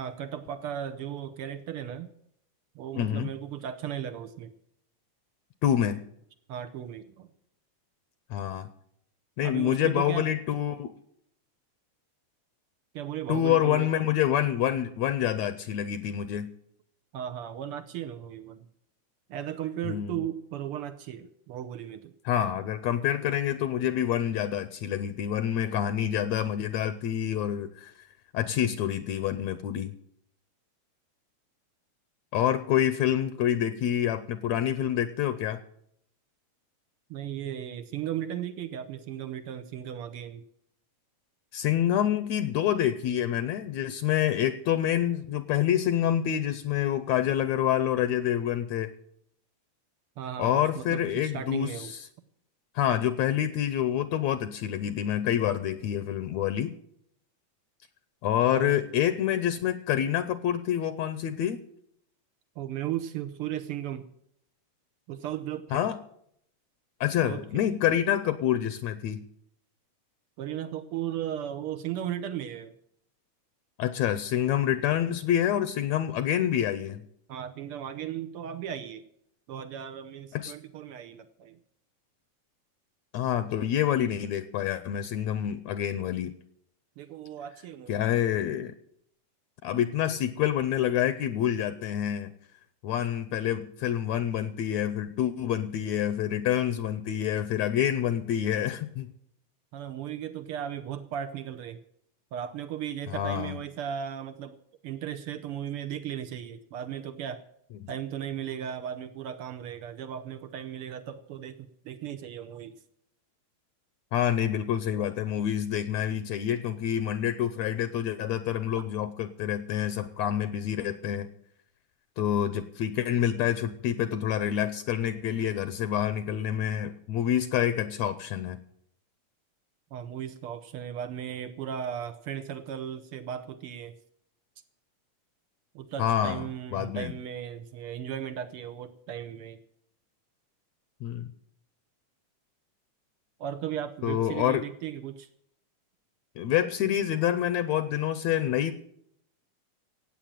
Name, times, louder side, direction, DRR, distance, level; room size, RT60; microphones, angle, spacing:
voice 1, 0.0-2.1 2.7-4.5 6.5-7.3 9.4-10.3 12.9-14.0 17.1-18.7 19.3-22.1 37.1-40.4 50.2-51.9 58.5-58.8 62.6-64.1 65.1-65.9 67.2-67.4 70.4-72.7 77.3-79.0 79.5-81.6 87.0-88.2 99.7-101.8 102.3-104.6 104.8-107.4 107.9-112.8 118.8-118.9 129.9-133.9 135.7-139.6 143.4-145.3, right 10 dB, 80° right, 10 dB, 1.2 m, -36 dB
voice 2, 3.0-3.3 5.6-6.0 8.3-8.7 9.4-10.9 13.3-16.5 19.9-20.2 22.2-28.1 28.3-29.9 32.3-35.6 41.5-48.9 50.4-52.0 52.7-56.7 58.2-61.6 65.7-65.9 67.0-69.2 73.8-77.0 80.3-80.5 83.1-86.3 87.9-88.7 89.6-92.3 92.8-99.1 103.1-103.6 114.1-121.3 122.2-128.6 136.0-136.4 136.7-137.1 141.0-141.3 144.0-144.6 146.4-148.8, left 10 dB, 75° left, 13 dB, 1.8 m, -27 dB
16.0 x 8.8 x 7.4 m, 0.71 s
omnidirectional pair, 3.6 m